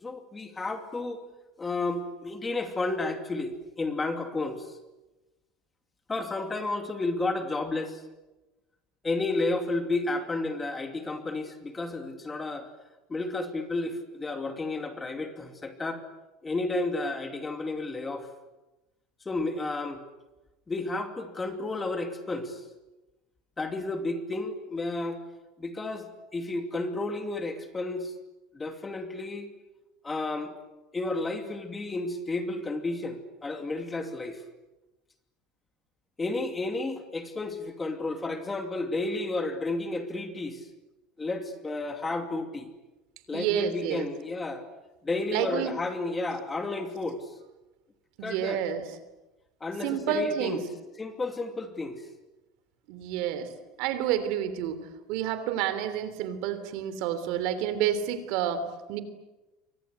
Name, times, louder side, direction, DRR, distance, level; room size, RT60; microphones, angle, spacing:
voice 1, 0.0-1.2 1.6-4.7 6.1-8.0 9.0-12.7 13.1-16.0 16.4-18.3 19.2-20.0 20.7-22.6 23.6-25.2 25.6-28.1 28.5-29.5 30.0-30.5 30.9-34.4 36.2-40.7 41.2-42.7 43.3-44.7 45.0-47.3 48.2-48.6 49.6-50.6 51.0-52.0, left 2 dB, 15° left, 6 dB, 2.6 m, -32 dB
voice 2, 43.3-44.0 45.3-45.7 48.2-48.9 49.8-50.6 52.9-53.5 53.8-59.0, right 9 dB, 65° right, 12 dB, 3.3 m, -29 dB
28.5 x 24.0 x 8.2 m, 1.1 s
cardioid pair, 155°, 0 cm